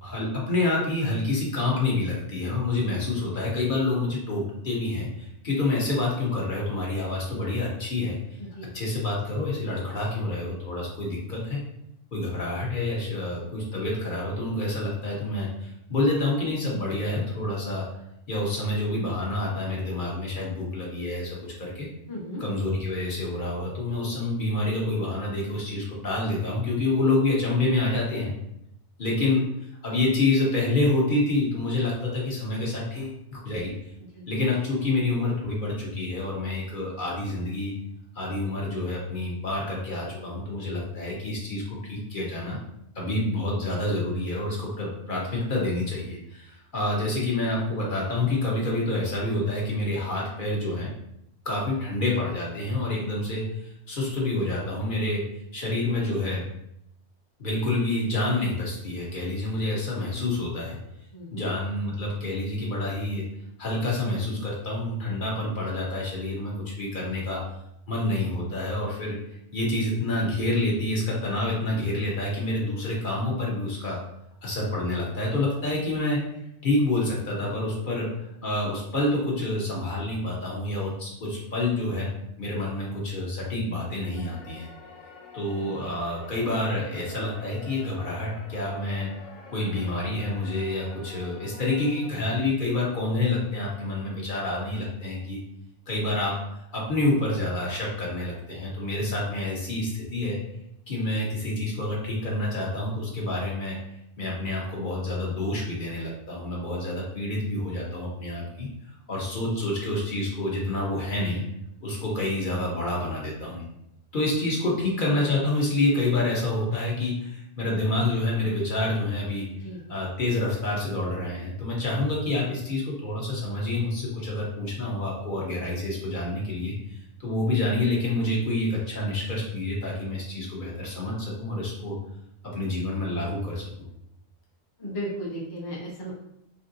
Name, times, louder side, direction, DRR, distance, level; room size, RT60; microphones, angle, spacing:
voice 1, 0.0-8.4 8.7-11.6 12.1-17.9 18.3-21.9 22.4-28.3 29.0-29.4 29.8-33.7 34.3-37.7 38.1-42.6 42.9-50.9 51.4-55.2 55.5-56.4 57.4-60.7 61.3-63.2 63.6-67.5 67.9-69.2 69.5-74.0 74.4-76.2 76.6-78.1 78.4-82.1 82.4-84.7 85.3-89.1 89.5-95.4 95.9-96.4 96.7-100.4 100.9-103.8 104.2-111.4 111.8-113.6 114.1-119.5 119.9-132.0 132.5-133.7, left 2 dB, 45° left, -4 dB, 0.9 m, -28 dB
voice 2, 8.4-8.7 22.1-22.4 34.1-34.3 61.1-61.5 75.9-76.0 85.6-85.8 119.6-119.8 134.8-136.1, equal, 25° left, -4 dB, 0.5 m, -35 dB
sound 1, 84.1-92.1, left 3 dB, 75° left, 0.9 m, -47 dB
3.4 x 2.7 x 2.6 m, 0.79 s
omnidirectional pair, 1.3 m